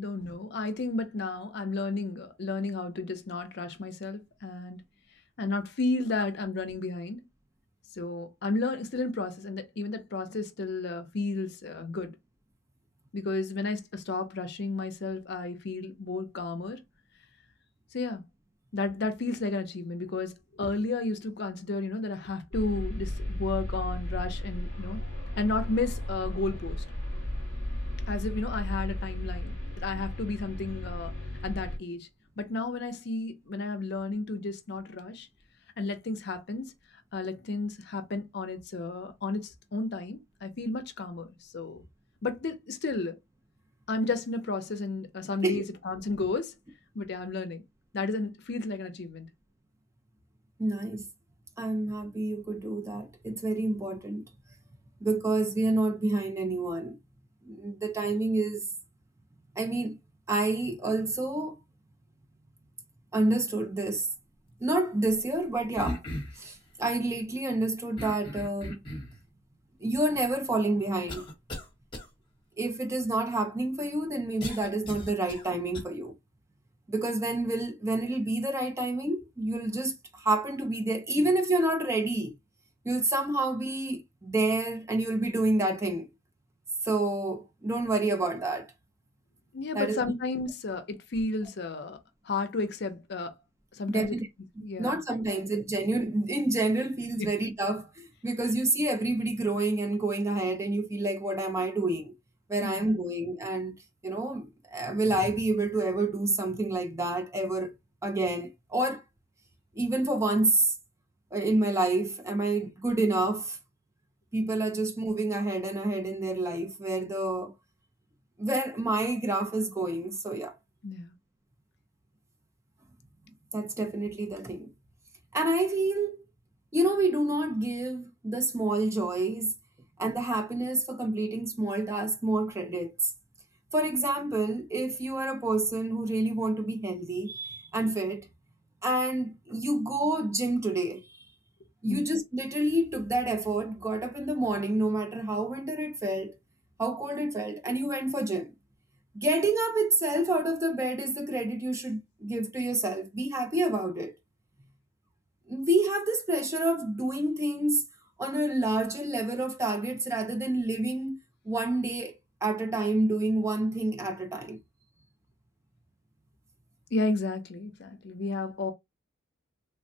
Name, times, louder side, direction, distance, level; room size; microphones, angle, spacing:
voice 1, 0.0-4.8 5.4-7.2 8.0-12.1 13.1-16.8 17.9-18.2 18.7-25.0 25.4-26.8 28.1-29.5 29.8-31.1 31.4-32.1 32.4-35.3 35.8-36.7 37.1-41.8 42.2-43.2 43.9-46.5 46.9-47.6 47.9-49.3 89.5-92.0 92.3-93.4 93.7-94.2 94.6-95.0 97.2-97.3 102.6-103.1 120.8-121.1 141.9-142.1 166.9-168.7, left 3 dB, 55° left, 0.5 m, -32 dB
sound 1, 22.5-31.8, left 1 dB, 75° right, 1.9 m, -34 dB
voice 2, 50.6-51.0 51.6-54.3 55.0-57.0 57.4-58.7 59.6-60.0 60.3-61.6 63.1-64.1 64.6-66.0 66.4-68.8 69.8-71.3 72.6-76.2 76.9-82.3 82.9-86.1 86.8-88.7 89.7-90.0 93.9-94.3 94.6-102.1 102.5-103.8 104.0-107.7 108.0-109.0 109.8-110.7 111.3-113.6 114.3-117.5 118.4-120.6 123.5-124.7 125.3-126.2 126.7-129.5 130.0-133.1 133.7-138.3 138.8-141.2 141.8-146.4 146.8-148.5 149.1-154.1 155.5-157.8 158.2-161.2 161.5-164.6, right 2 dB, 15° right, 0.4 m, -28 dB
sound 2, 65.7-66.5 68.0-69.2 69.9-70.0 71.1-71.7 71.9-72.1 74.4-75.8, left 1 dB, 25° left, 1.0 m, -37 dB
3.3 x 2.1 x 2.6 m
head